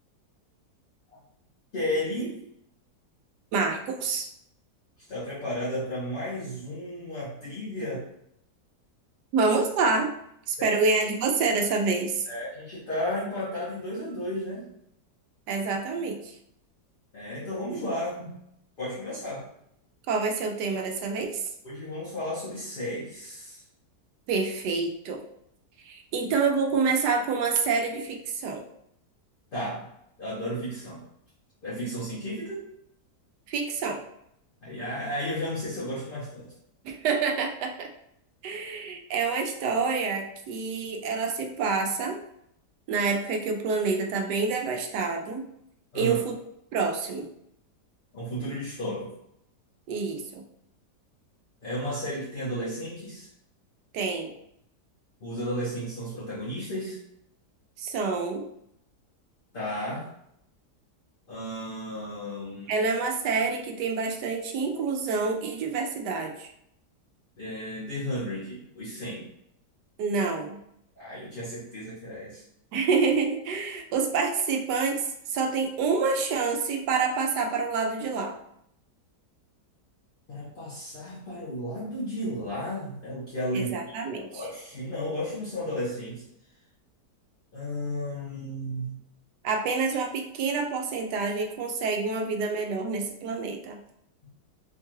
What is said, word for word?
Kelly Marcos. está preparada para mais uma trivia? Vamos lá. Espero ganhar de você dessa vez. A gente está empatado em dois a dois, né? Exatamente. É, então vamos lá. Pode começar. Qual vai ser o tema dessa vez? Hoje vamos falar sobre séries. Perfeito. Então eu vou começar com uma série de ficção. Tá, eu adoro ficção. É ficção científica? Ficção. Aí, aí eu já não sei se eu gosto mais tanto. É uma história que ela se passa na época que o planeta está bem devastado, em um Aham. futuro próximo. É um futuro distópico. Isso. É uma série que tem adolescentes. Tem. Os adolescentes são os protagonistas. São. Tá. Ahn, Ela é uma série que tem bastante inclusão e diversidade. é, The Hundred, os cem. Não. Ah, eu tinha certeza que era essa. Os participantes só têm uma chance para passar para o lado de lá. Para passar para o lado de lá, é o que ela me. Exatamente. Oxi, não, oxi, não são adolescentes. Ahn, Apenas uma pequena porcentagem consegue uma vida melhor nesse planeta.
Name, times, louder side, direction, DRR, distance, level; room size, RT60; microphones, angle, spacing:
voice 1, 1.7-2.4 5.1-8.0 10.6-10.8 12.3-14.6 17.1-18.4 18.8-19.4 21.6-23.6 29.5-29.8 30.2-31.0 31.6-32.6 34.6-36.5 45.9-46.2 48.1-49.1 51.6-53.3 55.2-57.0 59.5-60.1 61.3-62.8 67.4-69.3 71.0-72.4 80.3-83.7 84.1-86.2 87.5-89.0, equal, 45° left, -8 dB, 0.8 m, -33 dB
voice 2, 3.5-4.3 9.3-10.1 10.5-12.3 15.5-16.4 20.1-21.5 24.3-25.2 25.8-28.6 33.5-34.0 36.8-37.9 38.4-42.2 42.9-45.5 45.9-46.4 46.7-47.3 49.9-50.4 53.9-54.3 57.8-58.5 62.7-66.5 70.0-70.6 72.7-78.4 83.5-84.4 89.4-93.8, right 4 dB, 80° right, 3 dB, 1.2 m, -27 dB
4.4 x 2.3 x 3.1 m, 0.76 s
omnidirectional pair, 1.8 m